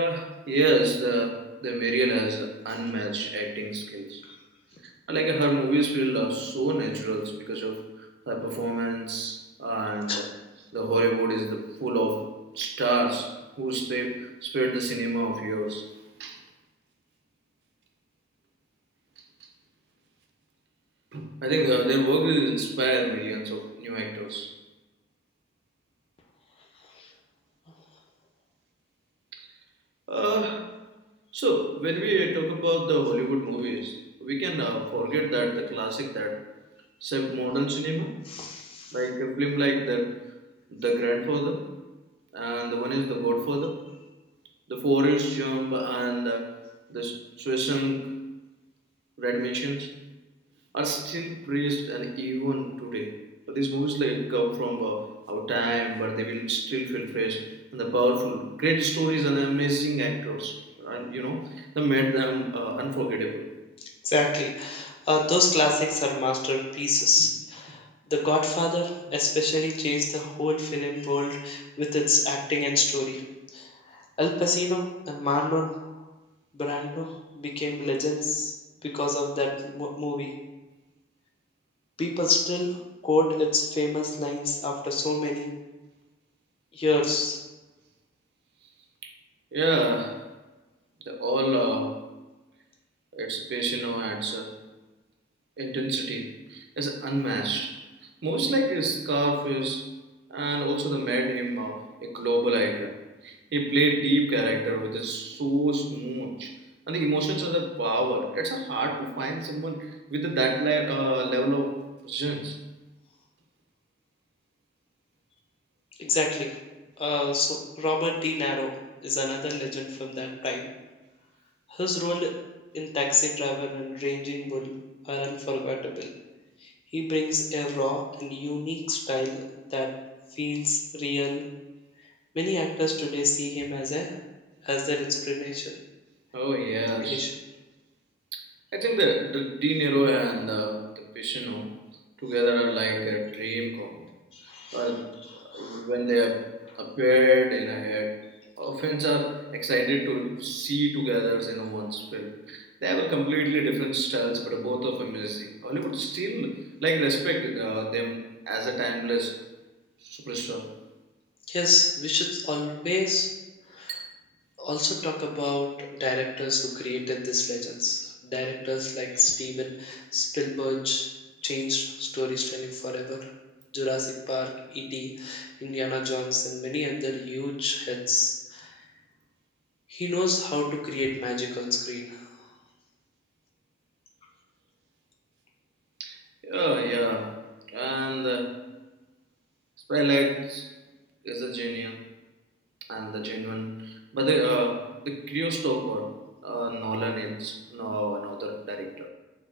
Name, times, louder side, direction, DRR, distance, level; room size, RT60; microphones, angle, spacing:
voice 1, 0.0-4.2 5.1-7.9 8.3-10.3 10.7-12.3 12.6-15.9 16.2-16.4 21.1-24.5 29.3-29.4 30.1-30.7 31.3-36.4 37.0-38.2 38.9-40.2 40.7-41.7 42.3-43.8 44.7-46.6 46.9-48.2 49.2-49.9 50.7-53.1 53.5-63.5 89.5-90.2 91.1-92.0 93.1-94.5 95.6-97.8 98.2-99.8 100.3-102.9 103.2-106.5 106.9-112.6 136.3-137.3 138.3-138.4 138.7-141.7 142.2-144.0 144.7-145.1 145.5-148.1 148.6-159.4 160.0-160.7 163.9-164.0 186.0-186.2 186.4-187.3 187.7-188.6 189.9-190.7 191.2-192.0 192.9-196.1 196.4-199.1, right 1 dB, 70° right, 4 dB, 0.4 m, -27 dB
voice 2, 38.2-39.0 63.8-73.2 73.5-75.9 76.5-78.5 78.8-80.3 82.0-85.5 86.7-87.5 116.0-116.6 117.0-118.7 119.0-120.7 121.7-122.3 122.7-124.7 125.0-126.1 126.6-129.4 129.7-129.9 130.3-131.5 132.3-134.1 134.6-135.8 137.1-137.3 144.3-144.9 145.5-145.9 161.5-163.3 163.7-164.0 164.6-171.1 171.4-173.3 173.7-178.8 179.9-182.3, left 2 dB, 30° left, 1 dB, 0.4 m, -28 dB
4.6 x 2.2 x 2.4 m, 1.1 s
head